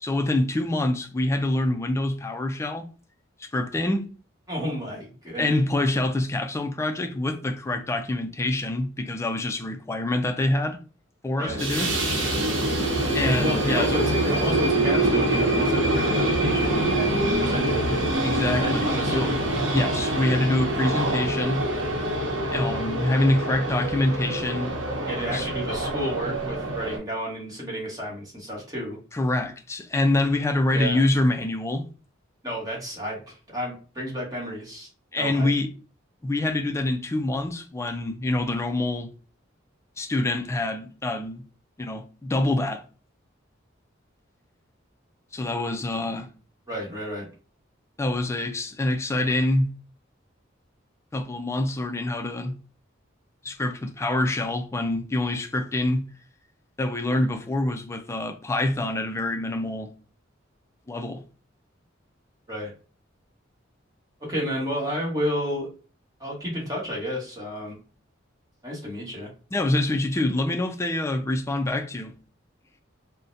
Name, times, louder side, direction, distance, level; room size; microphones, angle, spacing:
voice 1, 0.0-2.9 3.4-4.1 5.4-10.8 11.2-11.9 13.1-14.1 18.2-19.4 19.7-21.6 22.5-24.8 25.3-25.5 29.1-31.9 35.1-35.7 36.2-39.1 40.0-41.4 41.8-42.8 45.3-46.3 48.0-49.7 51.1-52.5 53.4-56.0 56.8-59.9 60.9-61.2 69.5-72.1, left 2 dB, 15° left, 0.3 m, -26 dB
voice 2, 4.5-5.6 11.4-11.6 13.4-17.8 18.5-19.4 25.0-29.0 30.7-31.0 32.4-34.9 35.1-35.5 46.7-47.3 62.5-62.7 64.2-65.7 66.2-67.8 68.6-69.3, equal, 20° right, 1.2 m, -31 dB
sound 1, 11.4-27.0, right 1 dB, 75° right, 0.8 m, -25 dB
3.7 x 2.1 x 2.6 m
head